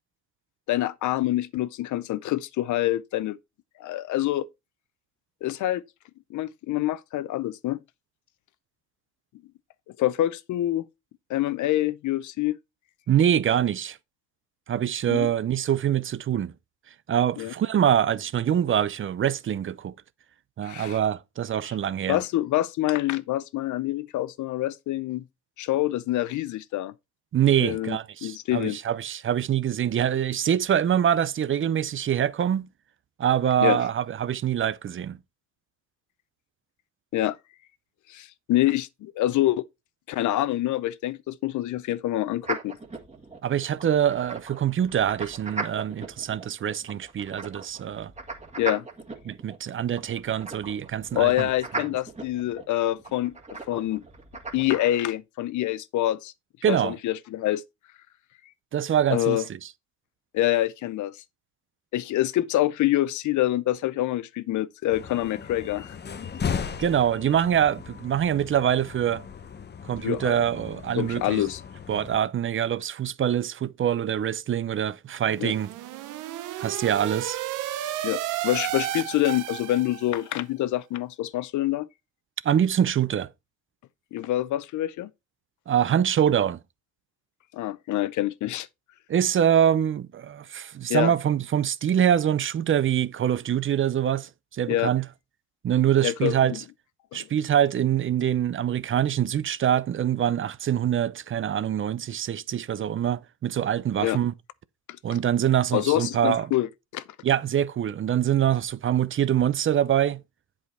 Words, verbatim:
deine Arme nicht benutzen kannst, dann trittst du halt deine, also ist halt, man, man macht halt alles, ne? Verfolgst du M M A, U F C? Nee, gar nicht. Habe ich äh, nicht so viel mit zu tun. Äh, ja. Früher mal, als ich noch jung war, habe ich Wrestling geguckt. Ja, aber das ist auch schon lange her. Warst du, warst du, mal, warst du mal in Amerika auf so einer Wrestling-Show? Das sind ja riesig da. Nee, äh, gar nicht. Habe ich, hab ich, hab ich nie gesehen. Die, ich sehe zwar immer mal, dass die regelmäßig hierher kommen, aber ja. habe hab ich nie live gesehen. Ja. Nee, ich, also, keine Ahnung, ne, aber ich denke, das muss man sich auf jeden Fall mal angucken. Aber ich hatte, äh, für Computer hatte ich ein ähm, interessantes Wrestling-Spiel, also das äh, yeah. mit, mit Undertaker und so, die ganzen Oh ja, ich kenne das, diese äh, von, von E A, von E A Sports. Ich genau. weiß auch nicht, wie das Spiel heißt. Das war ganz also, lustig. Ja, ja, ich kenne das. Ich, es gibt es auch für U F C, das, das habe ich auch mal gespielt mit äh, Conor McGregor. Genau, die machen ja, machen ja mittlerweile für Computer ja, alle möglichen alles. Sportarten, egal ob es Fußball ist, Football oder Wrestling oder Fighting, ja. hast du ja alles. Ja, was, was spielst du denn, also wenn du so Computersachen machst, was machst du denn da? Am liebsten Shooter. Was, was für welche? Uh, Hunt Showdown. Ah, nein, kenne ich nicht. Ist, ähm, ich sag ja. mal, vom, vom Stil her so ein Shooter wie Call of Duty oder sowas, sehr bekannt. Ja. Ne, nur das ja, spielt halt, spielt halt in, in den amerikanischen Südstaaten irgendwann achtzehnhundert, keine Ahnung, neunzig, sechzig, was auch immer, mit so alten Waffen. Ja. Und dann sind noch so, also so ein paar. Cool. Ja, sehr cool. Und dann sind noch so ein paar mutierte Monster dabei.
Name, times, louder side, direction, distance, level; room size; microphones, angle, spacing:
voice 1, 0.7-3.4 3.8-4.5 5.4-5.8 6.3-7.8 10.0-10.8 11.3-12.6 15.1-15.3 17.4-17.5 20.6-21.0 22.1-25.2 25.6-26.9 27.6-28.8 33.6-33.8 37.1-37.4 38.1-39.7 40.1-42.8 48.6-48.8 51.1-54.0 54.5-56.3 56.7-57.6 59.1-59.4 60.3-61.2 61.9-66.0 70.0-70.4 71.0-71.6 75.4-75.5 78.0-81.9 84.1-85.1 87.5-88.7 90.9-91.1 94.7-94.9 96.0-96.6 97.1-97.3 104.0-104.2 105.7-106.7 106.9-107.0, left 14 dB, 75° left, 0.6 m, -26 dB
voice 2, 13.1-14.0 14.7-16.5 17.1-19.9 20.6-22.2 27.3-32.7 33.2-35.2 43.4-48.1 49.3-51.5 56.6-57.0 58.7-59.4 66.8-69.2 69.9-71.5 71.9-75.7 76.6-77.4 82.4-83.3 85.7-86.6 89.1-95.0 95.6-96.6 97.1-104.3 105.0-106.5 107.2-110.2, right 9 dB, 45° right, 0.5 m, -24 dB
sound 1, 42.4-54.8, right 4 dB, 25° right, 1.9 m, -38 dB
sound 2, 64.9-72.2, left 6 dB, 35° left, 0.8 m, -37 dB
sound 3, 75.2-80.2, right 13 dB, 90° right, 0.7 m, -33 dB
8.1 x 4.9 x 4.2 m
cardioid pair, 90°, 30 cm